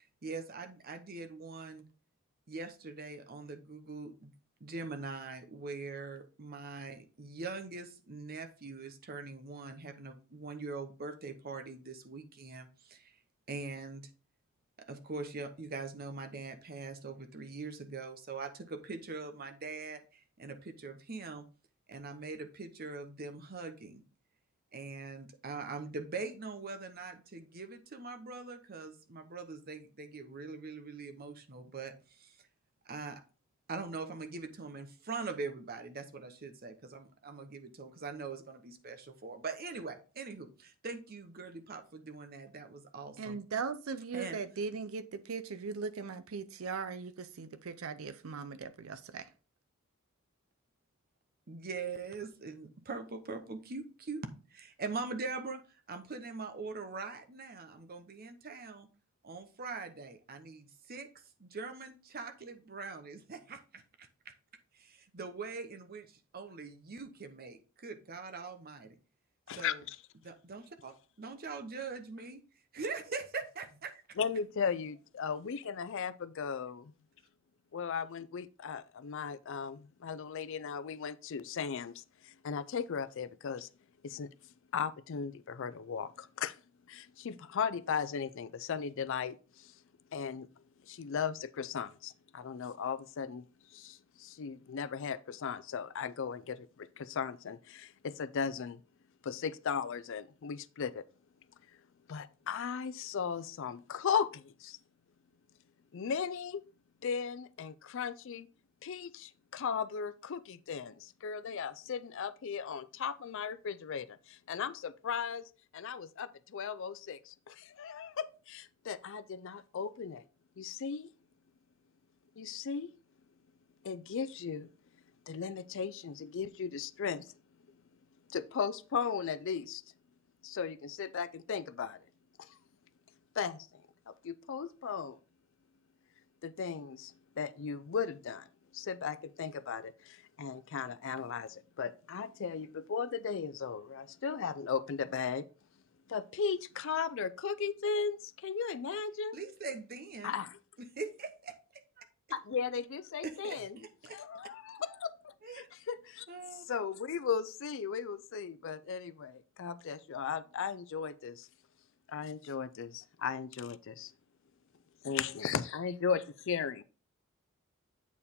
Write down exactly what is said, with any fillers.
Yes, I I did one yesterday on the Google Gemini where my youngest nephew is turning one, having a one year old birthday party this weekend. And of course, you, you guys know my dad passed over three years ago. So I took a picture of my dad and a picture of him, and I made a picture of them hugging. And I, I'm debating on whether or not to give it to my brother because my brothers they they get really really really emotional. But I I don't know if I'm gonna give it to him in front of everybody. That's what I should say because I'm I'm gonna give it to him because I know it's gonna be special for him. But anyway, anywho, thank you, Girly Pop, for doing that. That was awesome. And those of you and, that didn't get the picture, if you look at my P T R, you can see the picture I did for Mama Deborah yesterday. Yes, and purple, purple, cute, cute. And Mama Deborah, I'm putting in my order right now. I'm going to be in town on Friday. I need six German chocolate brownies. The way in which only you can make. Good God Almighty. So don't y'all, don't y'all judge me. Let me tell you, a week and a half ago, well, I went. We, uh, my, um, my little lady and I, we went to Sam's, and I take her up there because it's an opportunity for her to walk. She hardly buys anything but Sunny Delight, and she loves the croissants. I don't know. All of a sudden, she never had croissants, so I go and get her croissants, and it's a dozen for six dollars, and we split it. But I saw some cookies, mini, thin, and crunchy peach cobbler cookie thins. Girl, they are sitting up here on top of my refrigerator. And I'm surprised, and I was up at twelve oh six, that I did not open it. You see? You see? It gives you the limitations. It gives you the strength to postpone at least, so you can sit back and think about it. Fasting help you postpone the things that you would have done. Sit back and think about it and kind of analyze it. But I tell you, before the day is over, I still haven't opened the bag. The peach cobbler cookie thins, can you imagine? At least they thin. Ah, yeah, they do say thin. So we will see. We will see. But anyway, God bless you. I, I enjoyed this. I enjoyed this. I enjoyed this. Thank you. I enjoyed the sharing.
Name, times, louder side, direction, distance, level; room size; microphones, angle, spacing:
voice 1, 0.2-1.8 2.5-4.3 4.6-13.1 13.5-14.1 14.9-21.4 21.9-24.0 24.7-31.9 32.2-32.4 32.9-33.2 33.7-43.4 44.1-44.4 51.5-55.6 55.9-58.9 59.2-61.1 61.4-64.3 64.8-69.0 69.6-69.8 70.2-72.4 72.7-74.0 149.3-150.4 150.8-151.5 153.2-154.2 155.4-155.7 156.3-156.6, right 4 dB, 45° right, 0.9 m, -42 dB
voice 2, 43.2-49.3, right 5 dB, 80° right, 0.5 m, -39 dB
voice 3, 69.5-70.0 74.2-76.9 77.7-83.7 84.0-84.3 84.7-86.6 86.9-89.7 90.1-90.5 90.9-93.4 93.7-98.8 99.2-101.0 102.1-104.8 105.9-106.6 107.0-108.5 108.8-120.2 120.6-121.1 122.4-122.9 123.8-124.7 125.3-127.3 128.3-129.8 130.4-132.0 132.4-132.5 133.4-133.8 134.1-135.2 136.4-138.5 138.7-145.4 146.1-149.4 150.2-150.6 152.3-153.8 154.1-156.3 156.7-161.5 162.1-164.1 165.0-166.8, left 6 dB, 65° left, 0.4 m, -37 dB
8.3 x 4.6 x 3.6 m
head